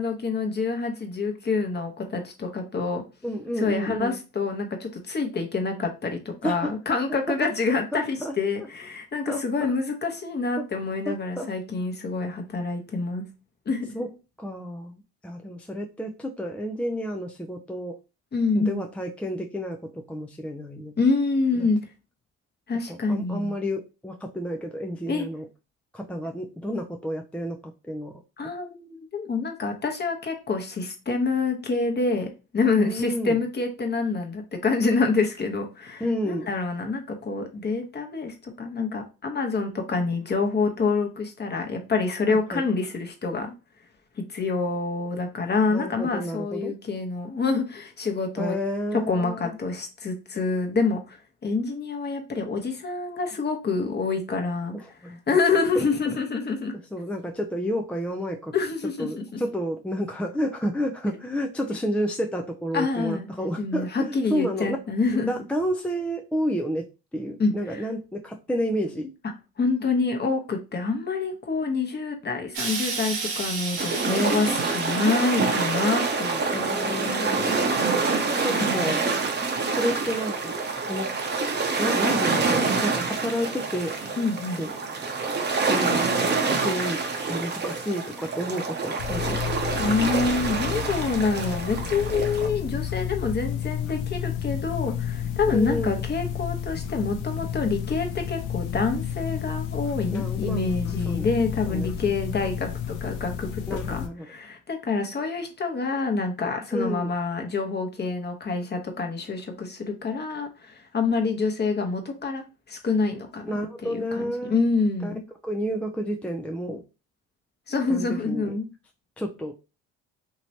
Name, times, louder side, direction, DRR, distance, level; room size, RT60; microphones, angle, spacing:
voice 1, 0.0-3.0 3.6-13.2 13.6-13.9 18.3-18.8 21.0-21.8 22.7-23.6 25.1-25.2 28.4-32.3 32.5-43.5 44.2-48.6 49.1-51.2 51.4-54.7 55.0-56.7 58.5-59.4 62.7-63.3 63.6-65.3 67.4-67.8 69.6-77.6 78.6-79.0 84.2-84.6 89.8-103.6 103.9-115.2 117.7-118.7, left 4 dB, 30° left, 3 dB, 1.0 m, -27 dB
voice 2, 3.2-4.2 6.4-6.7 7.3-7.5 7.9-8.3 8.6-8.7 9.3-9.7 10.6-10.7 11.1-11.5 13.9-14.1 14.4-14.9 15.2-18.0 18.5-21.0 21.6-21.7 22.9-25.5 25.9-27.6 27.9-28.2 32.8-33.4 36.0-36.5 42.3-42.6 45.7-46.7 48.4-49.5 54.7-55.2 55.8-55.9 56.9-58.5 59.0-64.8 65.3-66.9 67.1-69.1 76.5-77.8 78.4-79.1 79.7-80.5 80.9-81.1 81.8-83.9 84.6-84.7 85.7-86.1 86.5-87.0 87.3-89.4 95.5-96.0 100.1-101.3 101.7-101.9 103.7-104.3 106.7-107.1 113.4-114.6 115.0-115.1 115.4-116.8 117.9-118.5 119.2-119.5, equal, 5° left, 2 dB, 0.4 m, -30 dB
Explosion, 72.5-77.8 78.7-78.8, right 4 dB, 80° right, 1.0 m, -34 dB
sound 1, 73.8-92.5, right 4 dB, 30° right, 0.8 m, -26 dB
sound 2, 89.0-104.1, left 9 dB, 70° left, 0.6 m, -31 dB
3.0 x 2.9 x 2.7 m, 0.30 s
supercardioid pair, 70°, 33 cm